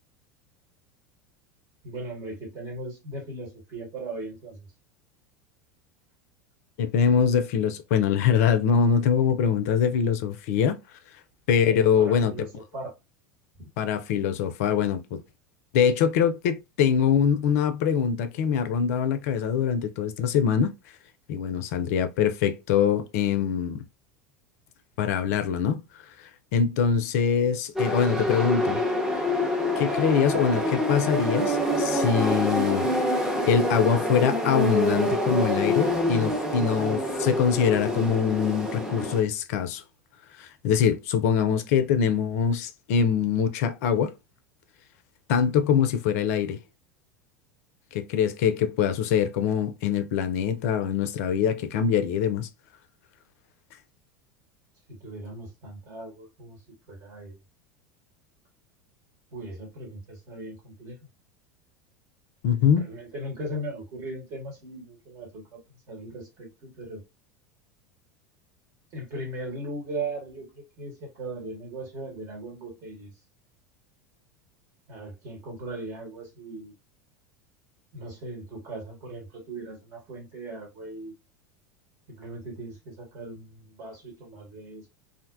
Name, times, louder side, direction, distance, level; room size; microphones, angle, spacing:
voice 1, 1.8-4.7 12.0-12.9 54.9-56.6 56.9-57.4 59.3-61.0 62.8-65.6 65.9-67.0 68.9-73.1 74.9-76.7 77.9-81.1 82.1-84.9, right 2 dB, 45° right, 1.2 m, -38 dB
voice 2, 6.8-10.8 11.5-12.5 13.8-15.2 15.7-20.7 21.3-23.8 25.0-25.8 26.2-28.8 29.8-39.8 40.4-44.1 45.3-46.6 47.9-52.5 62.4-62.9, left 7 dB, 60° left, 0.4 m, -24 dB
sound 1, 27.8-39.2, left 1 dB, 5° right, 0.6 m, -26 dB
2.5 x 2.1 x 2.4 m
figure-of-eight pair, 80°, 9 cm